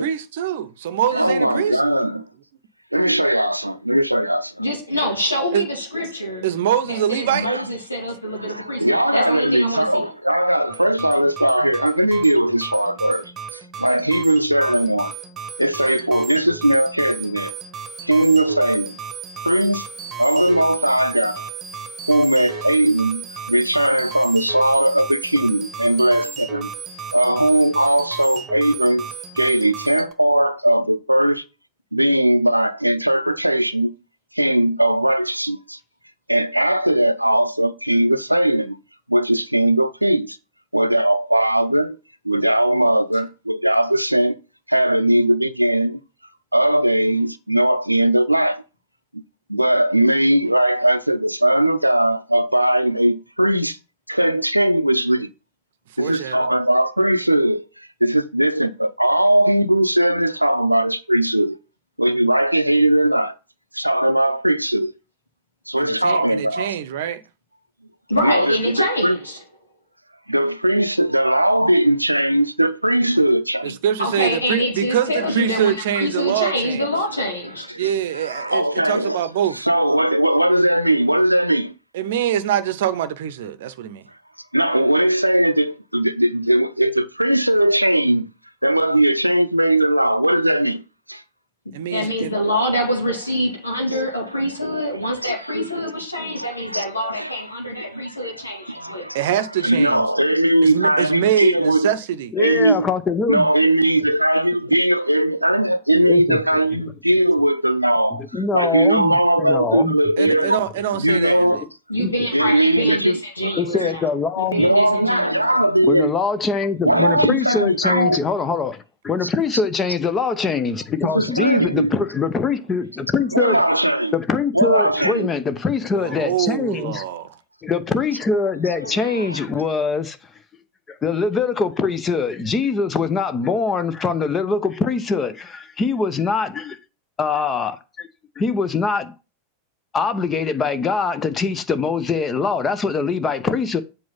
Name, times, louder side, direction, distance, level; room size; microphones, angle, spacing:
voice 1, 0.0-1.8 5.5-5.7 6.4-7.7 56.0-56.5 65.8-67.2 73.6-76.8 77.8-79.7 81.9-84.0 91.7-92.3 99.1-100.0 100.6-102.3 110.2-111.6 125.9-127.3, right 10 dB, 55° right, 0.8 m, -24 dB
voice 2, 1.1-2.2 2.9-4.6 7.4-7.6 8.4-13.2 13.5-15.1 15.6-17.6 18.0-19.0 19.4-19.9 20.2-21.5 22.1-26.7 27.1-29.1 29.3-31.4 31.9-33.9 34.3-35.8 36.3-38.8 39.1-40.4 40.7-42.0 42.2-44.4 44.7-46.0 46.5-48.6 49.1-49.2 49.5-53.8 54.1-55.3 56.0-61.6 62.0-63.3 63.7-64.9 65.7-66.7 68.2-69.2 70.3-73.8 77.7-79.2 79.5-81.7 84.5-88.3 88.6-90.8 91.1-91.2 95.2-95.6 96.3-96.9 97.1-97.4 97.8-99.2 99.6-101.9 102.4-102.9 103.3-110.6 111.0-111.7 112.3-113.9 114.6-116.1 116.8-118.2 121.1-121.9 123.3-124.1 124.5-125.3 128.8-129.4, right 1 dB, 90° right, 0.6 m, -19 dB
voice 3, 4.6-6.5 6.9-10.1 68.1-69.4 74.0-77.7 91.9-99.1 111.9-114.1 114.4-115.7, equal, 80° left, 2.5 m, -25 dB
sound 1, 10.7-30.1, right 6 dB, 20° right, 1.2 m, -35 dB
voice 4, 102.3-103.5 106.0-106.4 108.3-109.9 110.4-110.5 112.0-112.1 113.6-114.7 115.9-123.6 124.1-127.0 127.6-130.2 130.9-136.8 137.2-138.1 138.4-139.1 139.9-143.8, left 4 dB, 20° left, 0.8 m, -23 dB
7.8 x 4.3 x 5.5 m
figure-of-eight pair, 90°, 0 cm